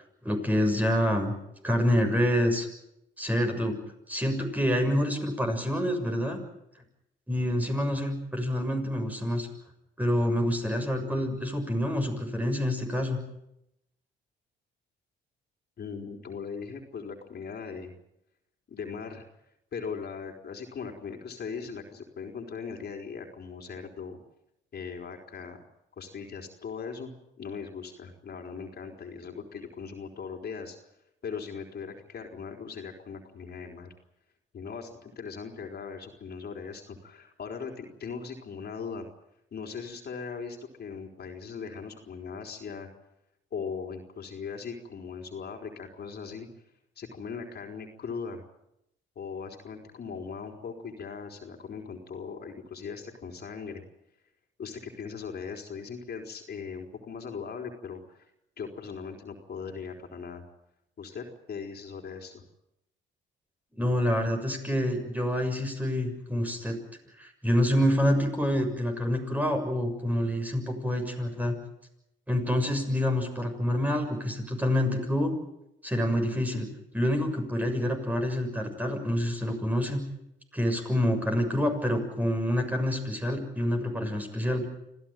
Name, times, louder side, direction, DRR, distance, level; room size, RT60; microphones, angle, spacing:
voice 1, 0.2-1.3 1.6-2.7 3.2-3.8 4.1-6.4 7.3-9.5 10.0-13.2 63.7-66.8 67.2-71.6 72.3-75.3 75.8-76.7 76.9-80.0 80.5-84.6, equal, 10° right, 4 dB, 6.8 m, -27 dB
voice 2, 15.8-17.9 18.7-19.2 19.7-24.2 24.7-25.6 25.9-27.1 27.4-30.8 31.2-33.9 34.5-39.1 39.5-42.9 43.5-46.5 47.0-48.4 49.2-53.8 54.6-58.3 58.6-60.4 61.0-62.4, left 5 dB, 55° left, 2 dB, 4.2 m, -39 dB
26.5 x 15.5 x 9.3 m, 0.82 s
cardioid pair, 90°, 20 cm